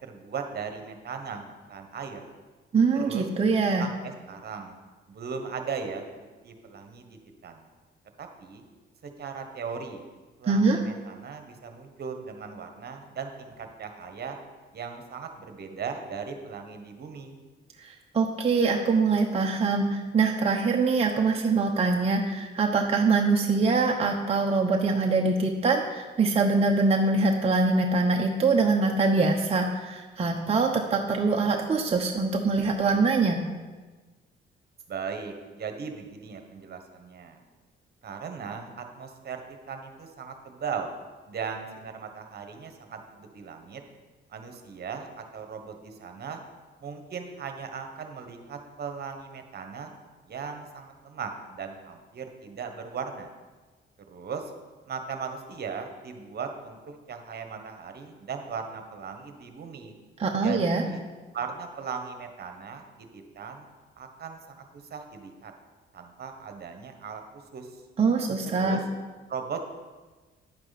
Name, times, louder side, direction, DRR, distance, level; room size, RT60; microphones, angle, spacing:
voice 1, 0.0-2.2 2.9-3.2 3.8-4.7 5.1-7.7 8.2-8.6 9.0-10.0 10.4-14.4 14.7-17.3 34.9-37.4 38.0-39.4 39.7-40.9 41.3-43.8 44.3-46.4 46.8-49.9 50.2-53.3 54.1-54.5 54.9-59.9 60.4-61.0 61.3-63.7 64.0-64.4 64.7-65.5 65.9-67.2 67.5-67.8 68.4-68.8 69.3-69.6, right 6 dB, 55° right, 5 dB, 1.4 m, -38 dB
voice 2, 2.7-3.9 10.5-10.8 17.8-33.4 60.2-60.8 68.0-68.8, right 4 dB, 30° right, 1 dB, 0.9 m, -24 dB
10.5 x 8.8 x 4.2 m, 1.3 s
cardioid pair, 90°, 20 cm